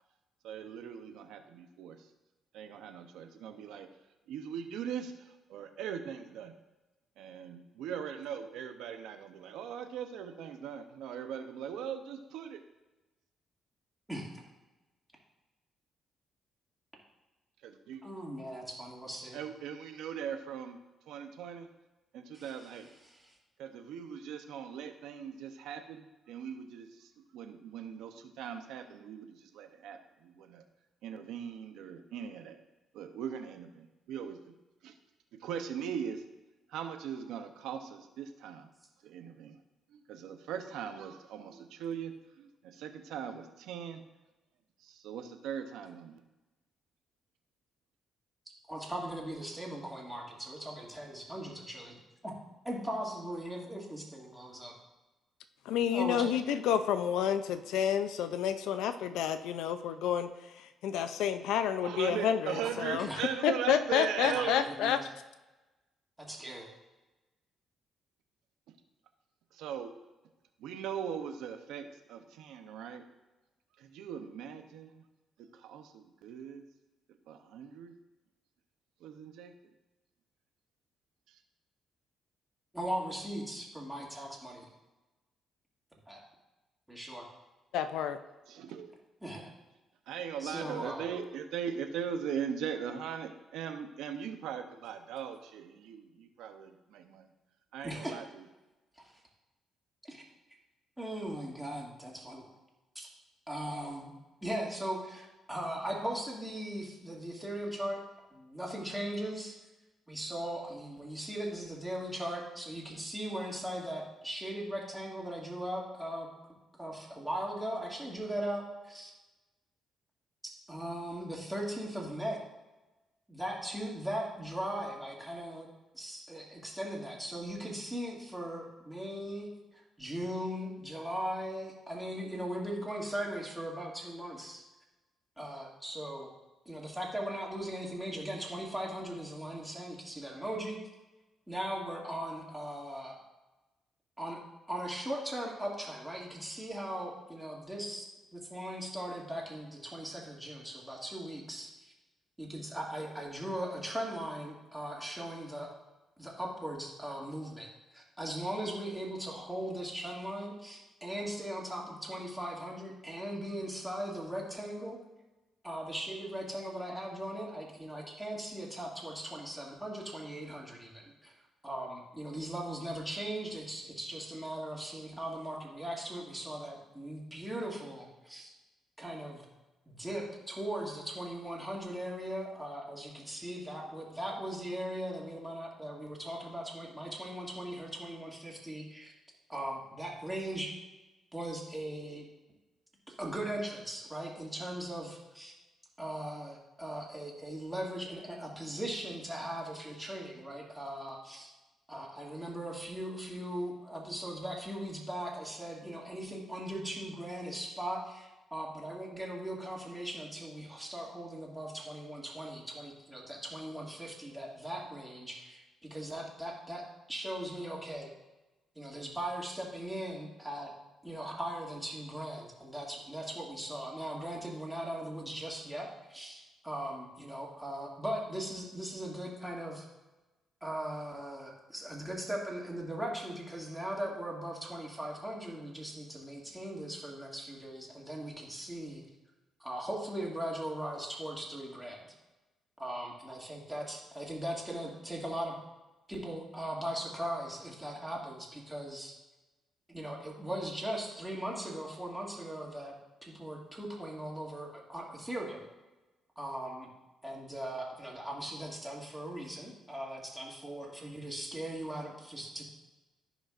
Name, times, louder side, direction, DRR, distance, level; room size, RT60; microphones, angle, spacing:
voice 1, 0.4-2.1 2.5-3.9 4.3-6.6 7.2-12.6 17.6-18.0 19.3-20.8 21.1-21.7 22.1-22.9 23.6-30.6 31.0-32.6 32.9-34.4 34.8-34.9 35.3-36.2 36.7-38.7 39.0-39.6 39.9-44.0 44.8-46.2 61.8-64.6 69.5-69.9 70.6-73.1 73.8-75.0 75.5-76.6 77.3-77.9 79.0-79.5 81.3-81.4 88.5-89.0 90.1-97.3 97.7-98.4, right 8 dB, 90° right, 7 dB, 0.7 m, -40 dB
voice 2, 18.0-19.4 22.3-22.4 23.1-23.3 48.7-51.9 52.2-52.3 52.6-54.7 55.9-56.3 62.6-63.2 64.2-65.0 66.2-66.7 82.7-84.7 86.1-86.2 86.9-87.3 89.2-89.5 90.4-91.1 97.8-98.1 99.0-99.1 100.0-100.2 101.0-102.5 103.0-103.1 103.5-104.1 104.4-108.0 108.3-109.6 110.1-116.3 116.8-119.1 120.7-122.4 123.3-125.7 125.9-129.5 129.7-134.6 135.4-136.3 136.7-140.8 141.5-143.2 144.2-144.4 144.7-148.0 148.3-151.9 152.4-155.7 156.2-157.7 157.9-165.0 165.6-171.3 171.6-178.6 179.0-179.4 179.9-189.1 189.5-190.7 191.3-192.3 193.1-195.5 196.0-201.5 201.9-218.1 218.8-220.7 221.0-229.8 230.6-239.0 239.6-242.1 242.8-245.5 246.1-249.1 249.9-252.9 253.2-255.7 256.4-256.9 257.2-262.6, right 1 dB, 5° right, -3 dB, 2.3 m, -39 dB
voice 3, 55.7-60.3 60.8-63.1 63.4-65.0 87.7-88.2, left 9 dB, 90° left, 10 dB, 0.4 m, -29 dB
15.0 x 5.2 x 2.5 m, 1.1 s
cardioid pair, 90°, 0 cm